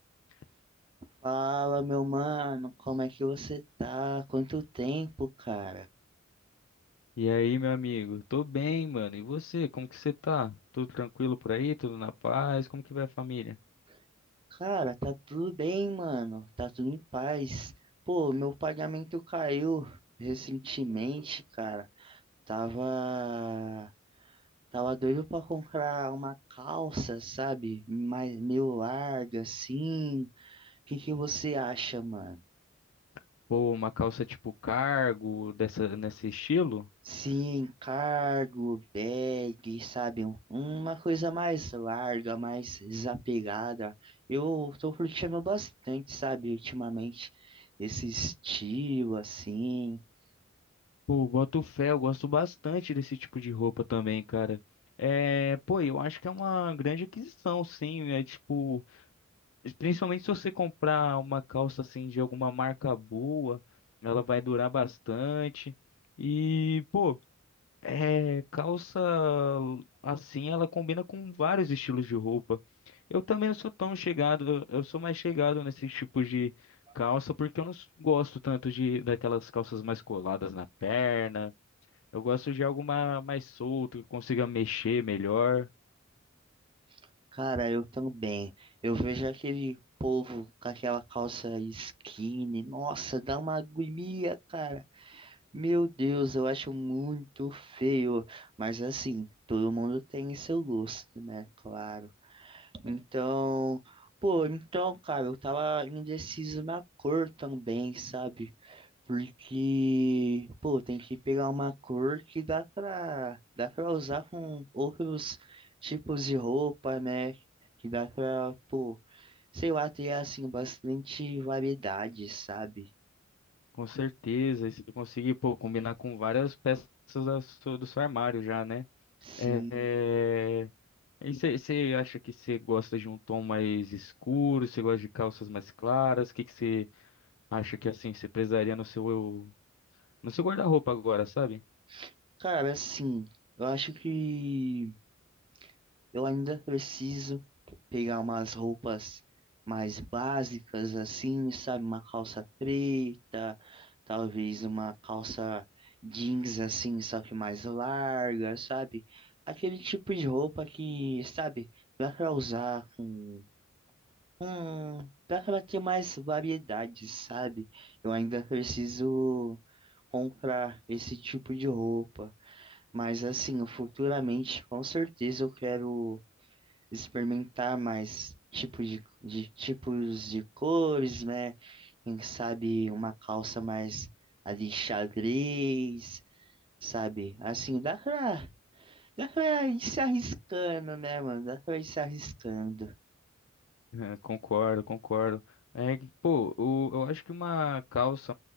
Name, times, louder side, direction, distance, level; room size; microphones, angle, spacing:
voice 1, 1.2-5.9 14.5-17.7 18.1-22.2 22.5-23.9 24.7-32.4 37.1-50.0 87.3-117.4 117.8-122.9 129.2-129.8 141.9-142.1 142.4-143.3 143.6-144.9 145.6-145.7 146.1-147.4 147.9-149.2 149.7-155.6 156.0-161.7 162.0-163.4 164.4-169.6 170.1-176.2 176.9-184.1 184.5-186.2 186.8-188.5 188.8-192.9, right 2 dB, 25° right, 0.6 m, -33 dB
voice 2, 7.2-13.6 33.5-36.8 51.1-54.6 55.0-59.0 59.6-63.6 64.0-65.7 66.2-67.2 67.8-72.6 72.9-76.7 76.9-81.5 82.1-85.7 123.8-128.8 129.4-130.7 131.2-136.9 137.5-139.5 140.2-141.6 193.9-195.4 195.7-198.3, left 6 dB, 75° left, 0.4 m, -30 dB
6.1 x 2.5 x 2.4 m
head